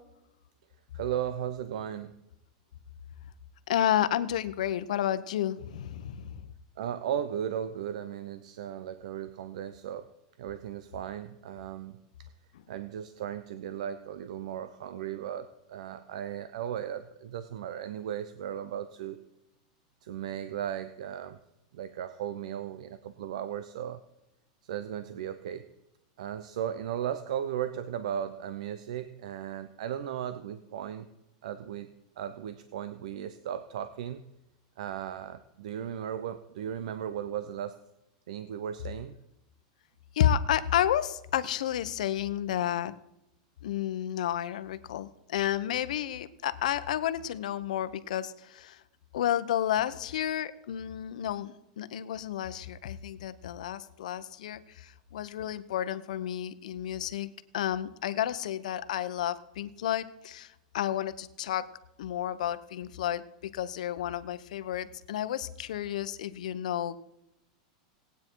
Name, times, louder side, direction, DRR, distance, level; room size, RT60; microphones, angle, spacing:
voice 1, 0.9-2.1 6.8-10.1 10.4-12.3 12.7-19.2 20.0-21.4 21.7-24.0 24.6-25.7 26.2-31.1 31.4-34.2 34.8-37.8 38.3-39.1, right 9 dB, 70° right, 12 dB, 0.8 m, -36 dB
voice 2, 3.7-6.5 40.1-42.9 43.6-48.8 49.1-61.7 62.0-67.0, left 11 dB, 80° left, 13 dB, 0.9 m, -31 dB
18.5 x 9.3 x 4.6 m, 0.91 s
supercardioid pair, 170°, 4 cm